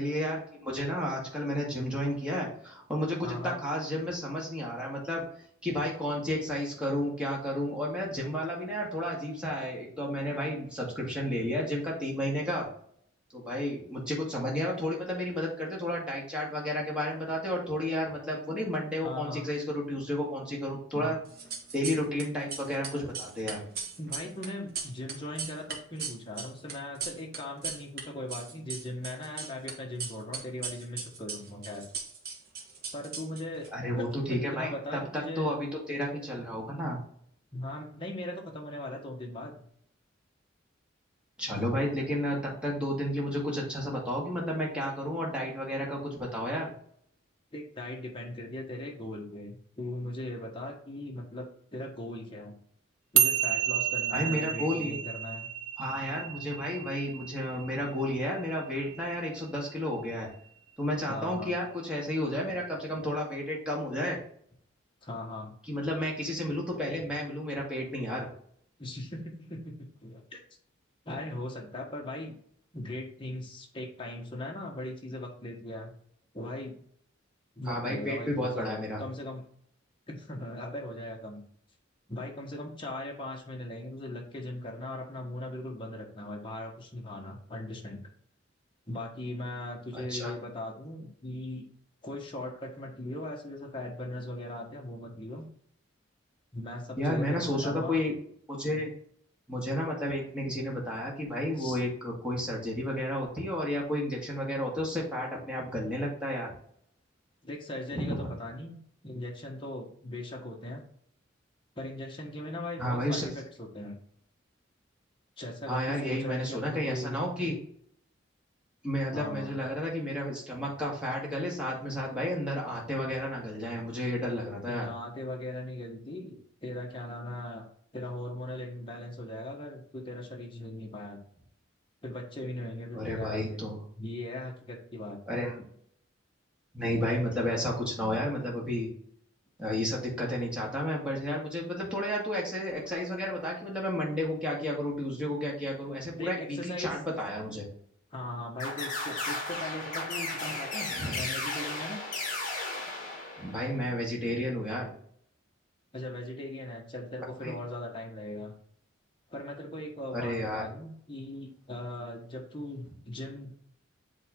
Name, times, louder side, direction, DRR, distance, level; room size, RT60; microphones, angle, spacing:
voice 1, 0.0-5.3 5.6-12.7 13.3-21.2 21.7-23.6 33.7-37.0 41.4-46.7 54.1-55.0 55.8-60.3 60.8-64.2 65.7-68.3 77.7-79.0 89.9-90.3 97.0-98.1 98.5-98.9 99.5-106.5 107.9-108.3 112.8-113.3 115.7-117.5 118.8-124.9 132.9-133.8 135.3-135.6 136.7-138.9 139.6-147.7 150.9-151.2 153.4-154.9 157.4-157.5 160.1-160.6, equal, 5° right, -4 dB, 2.0 m, -32 dB
voice 2, 3.2-3.6 19.0-19.5 20.9-21.2 24.0-31.9 32.9-33.7 34.0-35.5 37.5-39.5 47.5-51.5 51.7-52.6 53.1-55.5 61.1-61.6 65.0-65.6 68.8-69.7 70.0-70.4 71.0-72.4 72.7-75.9 76.3-76.8 77.6-79.4 80.1-81.4 82.1-88.0 88.9-91.6 92.0-95.4 96.5-98.0 101.6-101.8 107.4-108.8 109.0-110.8 111.8-113.9 115.4-117.2 119.1-119.6 124.7-127.7 127.9-131.2 132.0-133.6 134.0-135.2 146.1-146.9 148.1-152.0 155.9-158.5 159.3-163.5, left 1 dB, 25° left, -1 dB, 1.4 m, -39 dB
sound 1, 21.3-22.2 22.5-28.0 28.3-29.7 30.0-33.7, right 5 dB, 50° right, 1.4 m, -37 dB
sound 2, 53.2-59.7, right 11 dB, 80° right, 0.5 m, -31 dB
sound 3, 148.6-153.8, left 2 dB, 40° left, 1.9 m, -35 dB
7.9 x 3.6 x 3.7 m, 0.62 s
head